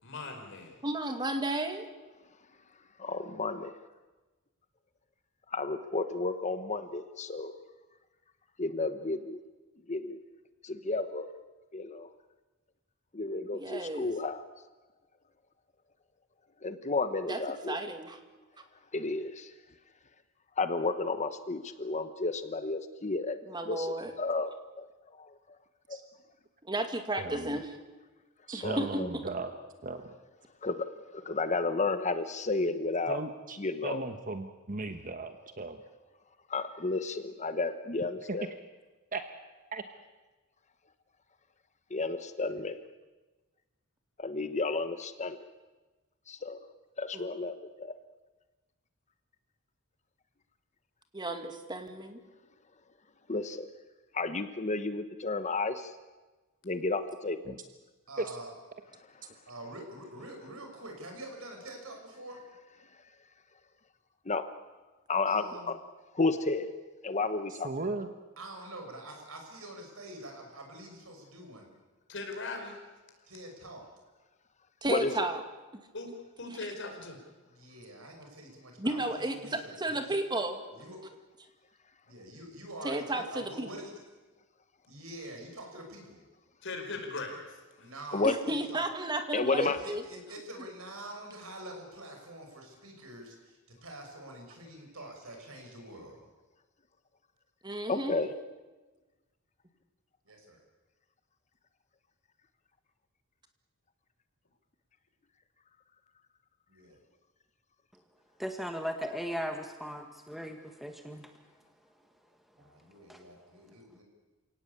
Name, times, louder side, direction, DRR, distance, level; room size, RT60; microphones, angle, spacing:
voice 1, 0.0-0.8 72.1-72.8 75.9-76.1 76.4-77.2 86.6-87.9, left 3 dB, 60° left, 4 dB, 4.9 m, -39 dB
voice 2, 0.8-1.9 13.5-14.1 17.3-17.4 17.7-18.2 23.5-24.1 26.7-27.7 28.5-29.0 47.1-47.3 51.1-52.2 74.8-75.4 78.8-80.6 82.8-83.7 88.2-90.0 97.6-98.2, right 1 dB, 20° right, 6 dB, 2.3 m, -33 dB
voice 3, 3.0-3.8 5.5-7.5 8.6-9.4 9.9-10.2 10.6-11.3 11.7-12.1 13.1-14.4 16.6-17.8 18.9-19.5 20.6-23.4 23.6-24.8 28.6-29.1 30.6-33.2 33.6-34.1 36.5-38.5 41.9-42.8 44.2-45.4 46.3-46.6 47.0-47.9 53.3-53.7 54.1-55.9 56.6-57.5 64.3-64.5 65.1-65.8 66.1-66.7 67.0-67.7 74.9-75.3 88.1-88.4 89.3-89.8 97.9-98.3, left 3 dB, 35° left, 10 dB, 1.1 m, -32 dB
voice 4, 27.2-27.6 28.5-29.5 29.8-30.2 33.1-33.6 33.8-35.8 39.1-39.2 39.7-39.8 57.5-57.6 67.6-68.1, right 3 dB, 40° right, 8 dB, 1.2 m, -37 dB
voice 5, 58.1-58.5 59.5-62.4 65.3-65.7 68.4-71.7 73.3-73.8 77.5-79.1 79.3-80.2 80.7-81.0 82.1-83.9 84.8-86.2 86.9-87.0 87.8-88.9 89.6-96.2 100.2-100.6 106.7-107.0 112.5-114.0, right 1 dB, 70° right, 3 dB, 6.7 m, -46 dB
voice 6, 108.4-111.3 113.1-113.2, equal, ahead, 4 dB, 1.5 m, -37 dB
28.0 x 18.0 x 8.7 m, 1.2 s
head